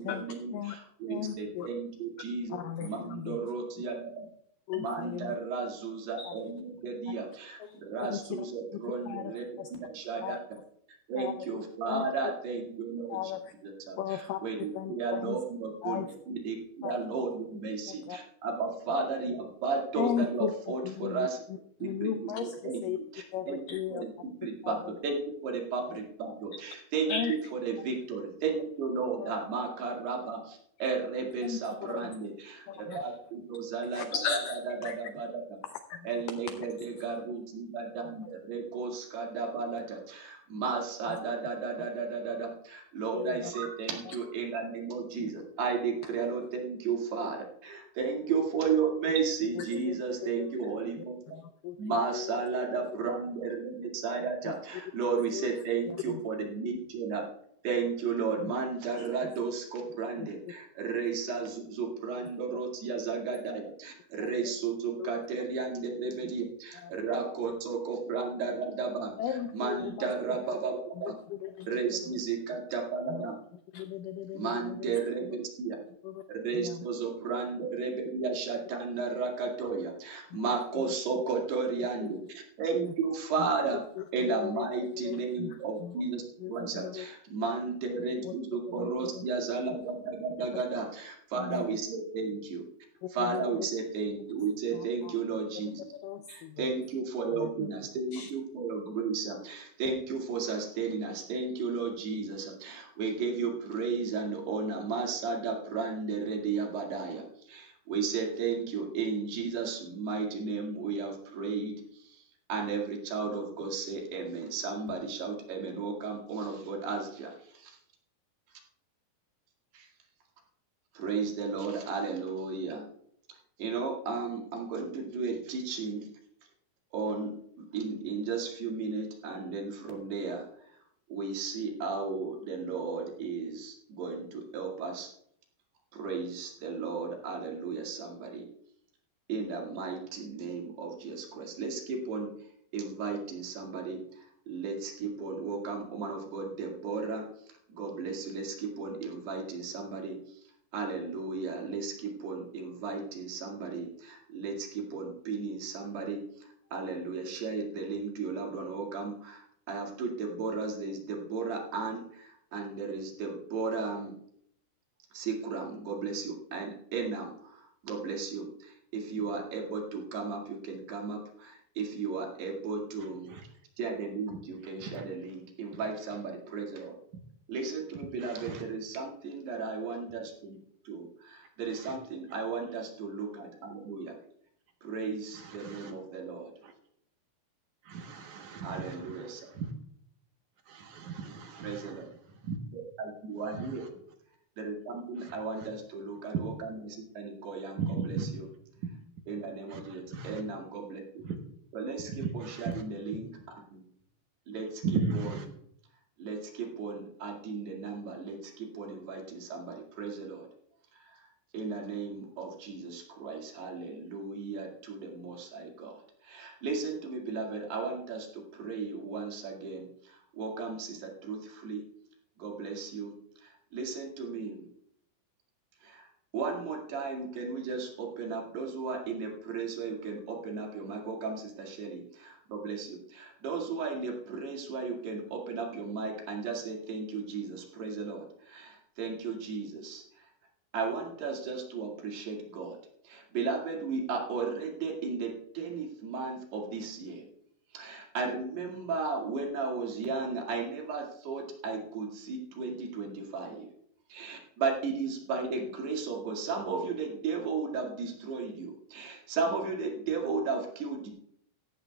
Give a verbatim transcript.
We say thank you, Jesus. Mandorosia, Mandarazuza, Gedia, Razuza, Shadaka. Thank you, Father. Thank you, Lord Jesus. We declare, Lord, your goodness. We declare, Lord, your mercy. Our Father, the battles that you have fought for us. Thank you for the public battle. Thank you for the victory. Thank you, Lord. Makaraba, Erebesa Brande, Zala, Elegede Garuzi, Rekos Kadabalata, Masada, da da da da da da. Lord, I say thank you in the name of Jesus. I declare, Lord, thank you, Father. Thank you for your mercy, Jesus. Thank you, Holy Ghost. Masala da Brande, Lord, we say thank you for the mission. Thank you, Lord. Mandaradosko Brande, Resa Zuzu Brando Rotia Zagadaya, Resuzu Katerian de Rebedi, Rakotoko Branda Radaba, Mantara Baba, Resizi Katapana, Mante Rebesia, Resozo Brando Rebedia Shatanda Rakatoya, Makoso Kotoriande. Thank you, Father, in the mighty name of Jesus Christ. Father, we say thank you. Father, we say thank you. We say thank you, Lord Jesus. Thank you for helping us. Thank you for your grace. Thank you for sustaining us. Thank you, Lord Jesus. We give you praise and honor. Masada Prande Redia Badaya. We say thank you. In Jesus' mighty name we have prayed. And every child of God say amen. Somebody shout amen. Welcome, woman of God, Asja. Praise the Lord. Hallelujah. You know, um, I'm going to do a teaching on in, in just a few minutes, and then from there we see how the Lord is going to help us. Praise the Lord. Hallelujah. Somebody, in the mighty name of Jesus Christ. Let's keep on inviting somebody. Let's keep on. Welcome, woman of God, Deborah. God bless you. Let's keep on inviting somebody. Hallelujah. Let's keep on inviting somebody. Let's keep on pinning somebody. Hallelujah. Share the link to your loved one. Welcome. I have two Deborahs. There is Deborah Ann and there is Deborah Sikram. God bless you. And Enam. God bless you. If you are able to come up, you can come up. If you are able to share the link, you can share the link. Invite somebody. Praise the Lord. Listen to me, beloved. There is something that I want us to do. There is something I want us to look at. Hallelujah. Praise the name of the Lord. Hallelujah. Sir. Praise the Lord. As you are here, there is something I want us to look at. Welcome, Missus Anikoyan. God bless you. In the name of Jesus. And God bless you. So let's keep on sharing the link. And let's keep on. Let's keep on adding the number. Let's keep on inviting somebody. Praise the Lord. In the name of Jesus Christ. Hallelujah to the Most High God. Listen to me, beloved. I want us to pray once again. Welcome, Sister Truthfully. God bless you. Listen to me. One more time, can we just open up? Those who are in a place where you can open up your mic. Welcome, Sister Shelly. God bless you. Those who are in a place where you can open up your mic and just say, thank you, Jesus. Praise the Lord. Thank you, Jesus. I want us just to appreciate God. Beloved, we are already in the tenth month of this year. I remember when I was young, I never thought I could see twenty twenty-five. But it is by the grace of God. Some of you, the devil would have destroyed you. Some of you, the devil would have killed you.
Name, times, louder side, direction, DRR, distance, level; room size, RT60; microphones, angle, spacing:
voice 1, 0.0-4.2 4.8-9.4 9.9-10.4 10.9-13.3 13.6-16.0 16.3-21.4 21.8-22.9 23.1-23.6 23.9-24.1 24.4-24.8 25.0-25.1 25.4-34.1 34.5-35.6 36.1-51.4 51.8-57.2 57.6-71.1 71.7-73.4 74.3-75.8 76.3-83.8 84.1-86.2 86.5-92.7 93.1-95.8 96.3-112.2 112.5-117.3 119.7-119.9 120.9-122.9 123.6-126.1 126.9-127.4 127.7-130.5 131.1-135.1 135.9-138.5 139.3-142.3 142.7-147.3 147.7-150.4 150.7-164.2 165.1-173.3 173.8-176.9 177.5-180.6 180.9-184.2 184.8-186.5 188.6-189.4 191.6-192.1 192.7-193.9 194.6-197.8 198.1-198.4 199.3-201.2 201.7-203.3 203.7-203.8 204.5-204.8 205.1-205.3 206.2-210.5 210.9-211.2 211.5-221.8 222.4-223.1 223.4-224.7 225.8-226.1 226.3-240.0 240.7-242.8 243.0-247.3 247.7-253.7 254.1-261.1, right 5 dB, 85° right, 0 dB, 4.2 m, -34 dB
voice 2, 1.1-1.7 2.5-3.5 4.7-5.4 6.2-6.4 7.1-7.2 7.6-8.4 9.1-9.3 9.6-9.7 10.2-10.4 11.2-12.1 13.1-13.5 14.0-14.4 14.7-15.4 15.8-16.1 16.8-17.2 17.9-18.2 20.0-20.5 20.8-21.3 21.8-23.0 23.3-24.0 24.6-25.0 25.9-26.0 27.1-27.4 29.2-29.3 31.4-32.2 32.7-33.2 33.9-34.9 35.9-36.1 36.8-36.9 41.1-41.2 43.1-43.5 44.1-44.2 45.1-45.3 49.5-50.5 51.3-51.8 52.1-52.4 54.4-54.5 55.1-55.5 55.9-56.2 58.4-58.5 59.0-59.1 60.2-60.3 62.2-62.3 64.4-64.5 65.0-65.1 66.0-66.1 66.8-67.2 69.2-70.1 71.0-72.2 73.1-73.2 73.7-74.9 76.0-76.2 76.5-76.8 80.4-80.9 81.2-81.3 81.8-82.1 82.8-82.9 83.4-83.5 84.0-84.7 84.9-85.9 86.4-87.1 88.2-88.3 88.7-89.3 90.5-90.6 91.4-91.6 93.0-93.7 94.7-95.1 96.0-96.7 97.3-97.7 98.1-98.3, left 9 dB, 85° left, 7 dB, 1.9 m, -37 dB
voice 3, 173.0-173.4 174.8-175.1 178.2-178.6 181.7-182.0 185.3-185.9 186.6-186.7 187.8-189.7 190.7-192.6 193.4-193.9 195.2-195.7 196.3-196.5 197.8-198.4 199.7-200.4 201.2-201.4 202.0-202.8 203.1-203.2 204.8-205.5, right 5 dB, 65° right, 4 dB, 2.1 m, -37 dB
16.0 x 15.0 x 2.3 m, 0.69 s
omnidirectional pair, 4.6 m